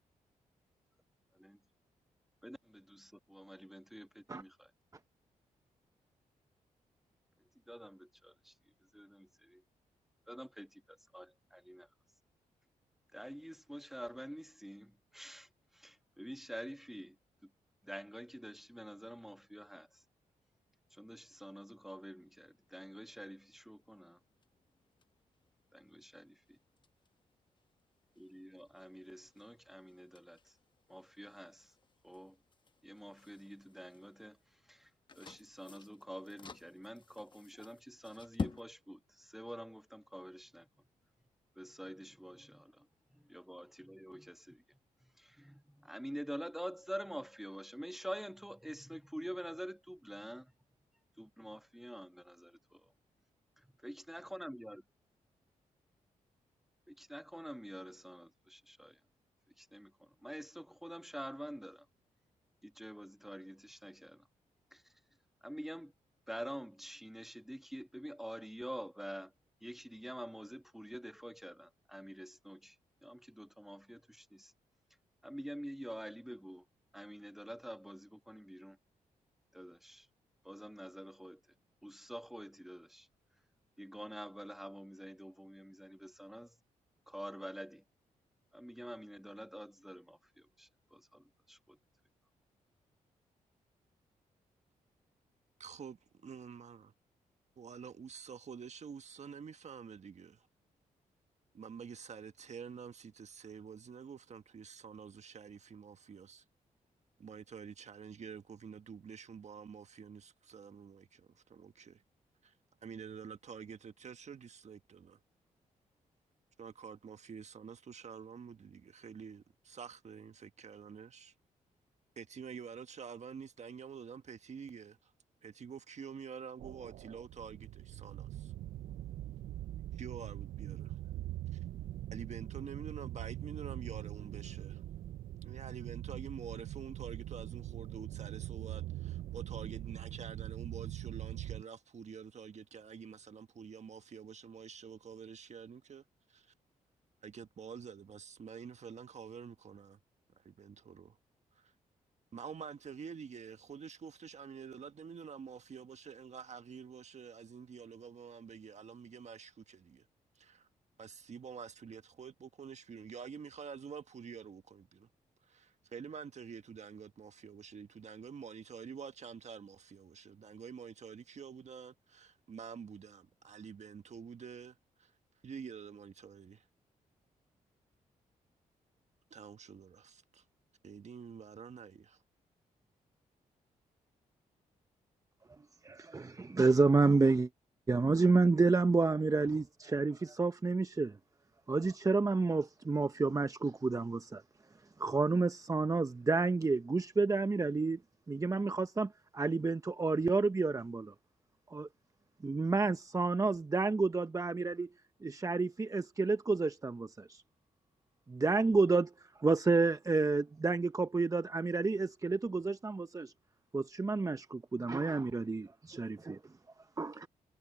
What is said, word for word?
بدم به دوست خوبم علی بنتو یه پتی میخوای؟ پتی دادم به چالش دیگه، بذار بدم این سری دادم پتی، پس علی, علی نخواست. دقیقیست ما شهروند نیستیم. ببین شریفی دنگایی که داشتی به نظر مافیا هست، چون داشتی سانازو کاور میکردی. دنگای شریفی شو کنم، دنگای شریفی یا امیر اسناک امین عدالت مافیا هست. خب یه مافیا دیگه تو دنگات داشتی سانازو کاور میکردی. من کاپو میشدم که ساناز یه پاش بود، سه بارم گفتم کاورش نکن، به سایدش باشه، حالا یا با آتیلا یا با کسی دیگه. امین عدالت آدز داره مافیا باشه. من شایان تو اسنوک پوریا به نظر دوبلن، دوبل مافیان به نظر تو؟ فکر نکنم یار فکر نکنم یار ساناز باشه شایان، فکر نمی کنم. من اسنوک خودم شهروند دارم، هیچ جای بازی تارگتش نکردم. من میگم برام چینش دکی، ببین آریا و یکی دیگه هم از موضع پوریا دفاع کردن، امیر اسنوک، هم که دوتا مافیا توش نیست. من میگم یه یا علی بگو امین عدالت رو بازی بکنیم بیرون داداش. بازم نظر خودته، اوستا خودتی داداش. یه گان اول هوا میزنی، دومی میزنی به ساناز، کار بلدی. من میگم امین عدالت آدز داره مافیا باشه، باز حالا داشت خودت. خب من و الان اوستا خودشه، اوستا نمیفهمه دیگه. من مگه سر ترنم سیت سه بازی نگفتم توی ساناز و شریفی مافیاست؟ مایتاری چالش گرفت گفت اینا دوبلشون با هم مافیا نیست، زدم رو مایک گفتم اوکی. امین عدالت تارگتت چرا دیسلایک دادن؟ چون کارت مافیا ساناز تو شهروند بودی دیگه، خیلی سخته این فکر کردنش. پتی مگه برات شهروند نیست؟ دنگمو دادم پتی دیگه. پتی گفت کیو میارم؟ گفت آتیلا و تارگتش ساناز. کیو قرار بود بیاره؟ علی بنتو نمیدونم، بعید میدونم یار اون بشه. یعنی علی بنتو اگه معارفه اون تارگتو از اون خورده بود، سر صحبت با تارگت نکردن اون بازیشو لانچ کرد، رفت پوریا رو تارگت کرد. اگه مثلا پوریا مافیا باشه ما اشتباه کاورش کردیم که حرکت بال زده. بس من اینو فعلا کاور میکنم علی بنتو رو. من اون منطقیه دیگه، خودش گفتش امین عدالت نمیدونم مافیا باشه انقدر حقیر باشه از این دیالوگا به من بگه، الان میگه مشکوکه دیگه. پس دی با مسئولیت خودت بکنش بیرون، یا اگه میخوای از اون ور پوریا رو بکنید بیرون. خیلی منطقیه تو دنگات مافیا باشه. تو دنگای مانیتاری باید کمتر مافیا باشه. دنگای مانیتاری کیا بودن؟ من بودم، علی بنتو بوده، دیگه داده مانیتاری. تموم شد و رفت. خیلی این ورا نگه. بذار من بگم حاجی، من دلم با امیرعلی شریفی صاف نمیشه حاجی. چرا من ماف... مافیا مشکوک بودم واسه خانوم ساناز؟ دنگ گوش بده امیرعلی میگه من میخواستم علی بنتو آریا رو بیارم بالا. آ... من ساناز دنگو داد به امیرعلی شریفی، اسکلت گذاشتم واسش. دنگو داد واسه دنگ کاپوی داد امیرعلی، اسکلتو گذاشتم واسش. واسه چی من مشکوک بودم های امیرعلی شریفی؟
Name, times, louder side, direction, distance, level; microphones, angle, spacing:
voice 1, 2.4-4.7 7.4-8.5 8.9-9.6 10.3-11.9 13.1-17.2 17.4-17.5 17.8-20.0 20.9-24.2 25.7-26.6 28.2-30.6 30.9-31.7 32.0-32.4 32.8-40.7 41.5-50.5 51.2-52.9 53.6-54.8 56.9-59.0 59.6-61.9 62.6-64.3 64.7-64.9 65.4-65.9 66.3-69.3 69.6-72.8 73.0-74.5 75.2-76.7 76.9-78.8 79.5-80.1 80.4-81.4 81.8-83.1 83.8-86.6 87.1-87.8 88.5-91.8, equal, ahead, 1.7 m, -47 dB
sound 1, 22.2-38.6, left 4 dB, 35° left, 1.1 m, -50 dB
voice 2, 95.6-96.9 97.6-100.5 101.5-106.4 107.2-112.0 112.4-112.5 112.8-115.2 116.6-121.3 122.2-125.1 125.4-128.5 129.9-131.0 131.5-131.6 132.1-134.8 135.4-146.0 146.3-146.5 147.2-150.0 150.4-151.2 151.5-151.7 152.3-160.0 160.4-160.7 161.0-165.1 165.4-175.1 175.4-176.6 179.3-180.4 180.8-182.2, right 6 dB, 55° right, 1.4 m, -48 dB
G. Cordaro Etna reel, 126.6-141.6, right 13 dB, 85° right, 0.6 m, -42 dB
voice 3, 185.8-187.5 187.9-191.2 191.7-194.4 195.0-198.0 198.3-201.1 201.7-201.9 202.4-204.9 205.2-207.4 208.3-209.1 209.4-213.3 213.7-216.4 217.0-217.3, right 3 dB, 25° right, 0.7 m, -30 dB
cardioid pair, 75°, 14 cm